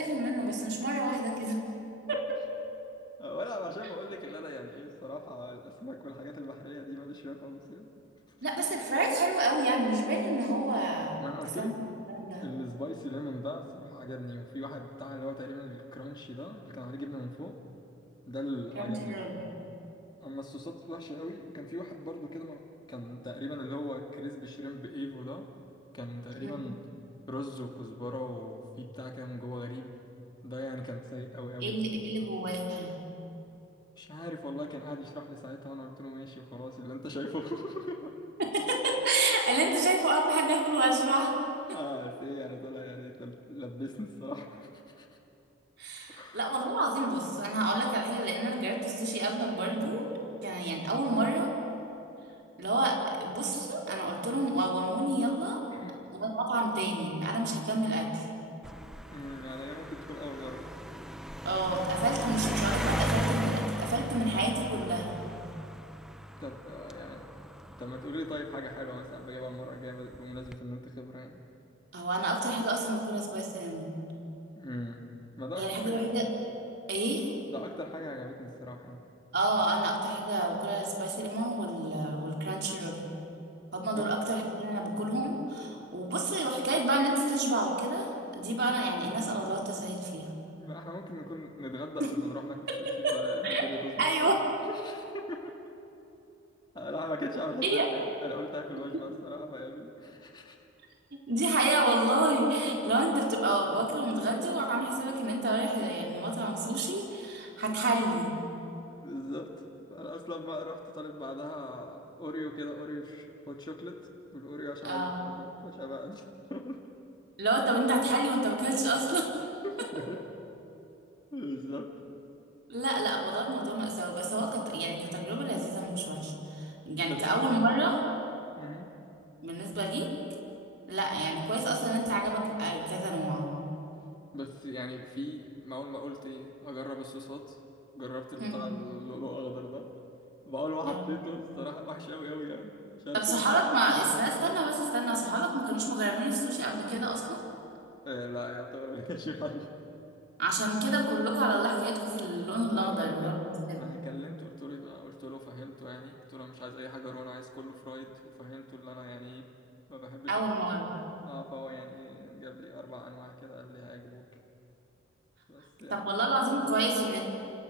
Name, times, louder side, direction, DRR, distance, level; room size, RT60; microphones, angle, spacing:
voice 1, 0.0-1.6 2.1-2.2 8.4-11.2 11.6-11.7 12.1-12.4 18.8-19.4 26.3-26.5 31.6-33.0 38.4-41.3 45.8-50.1 50.4-51.5 52.6-55.6 56.1-58.2 61.4-65.2 71.9-74.0 75.6-76.3 76.9-77.3 79.3-83.1 83.7-90.3 92.0-92.1 92.7-93.2 93.4-93.6 94.0-94.4 97.6-97.9 101.3-108.4 114.8-115.2 117.4-119.3 122.7-126.3 126.6-128.0 129.4-130.1 130.9-133.5 138.4-138.7 140.9-141.5 143.1-147.4 150.4-154.0 160.3-160.9 165.9-167.2, right 2 dB, 60° right, 0 dB, 4.0 m, -29 dB
voice 2, 3.2-7.9 11.2-11.8 12.4-17.6 18.3-19.3 20.2-22.6 22.9-25.5 25.9-26.8 27.3-29.9 30.4-31.9 34.0-38.1 41.7-45.1 46.1-46.4 55.7-56.0 59.1-60.7 66.4-67.5 67.8-71.4 74.6-75.0 75.4-76.2 77.5-79.0 83.9-84.1 85.7-85.8 90.6-94.3 94.7-95.5 96.7-100.6 109.0-109.6 109.9-114.0 114.3-116.2 116.5-116.8 119.6-120.2 121.3-121.9 127.0-127.2 128.6-128.9 134.3-137.6 137.9-139.9 140.5-143.4 148.0-149.7 152.7-153.4 153.7-159.5 159.9-160.4 161.3-164.2 165.5-166.1, left 1 dB, 25° left, 2 dB, 2.0 m, -40 dB
sound 1, 58.6-69.4 70.1-70.6, equal, 5° right, 0.7 m, -37 dB
29.0 x 27.5 x 6.7 m, 2.9 s
head